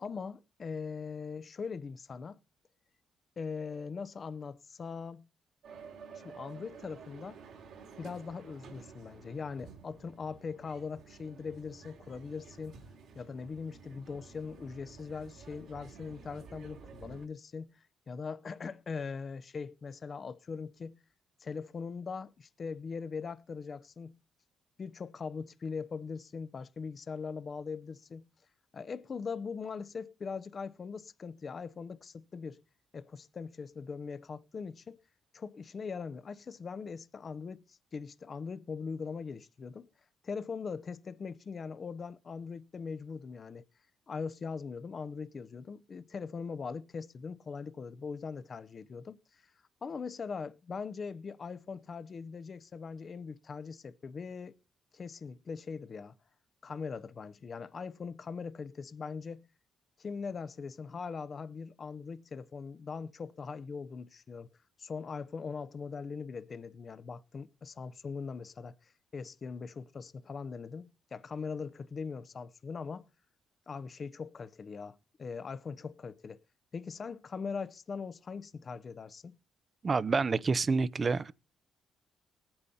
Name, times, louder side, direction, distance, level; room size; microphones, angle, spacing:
voice 1, 0.0-2.4 3.4-5.3 6.1-7.4 8.0-12.8 13.2-21.0 21.4-24.2 24.8-28.3 28.7-32.6 32.9-35.0 35.3-39.9 40.2-43.6 44.1-49.4 49.8-54.5 54.9-56.1 56.6-59.5 60.0-64.5 64.8-73.0 73.7-76.4 76.7-79.4, left 5 dB, 40° left, 0.7 m, -41 dB
sound 1, 5.6-17.2, right 5 dB, 75° right, 3.1 m, -52 dB
voice 2, 79.8-81.3, right 4 dB, 35° right, 0.7 m, -28 dB
19.0 x 8.8 x 4.2 m
cardioid pair, 90°, 0 cm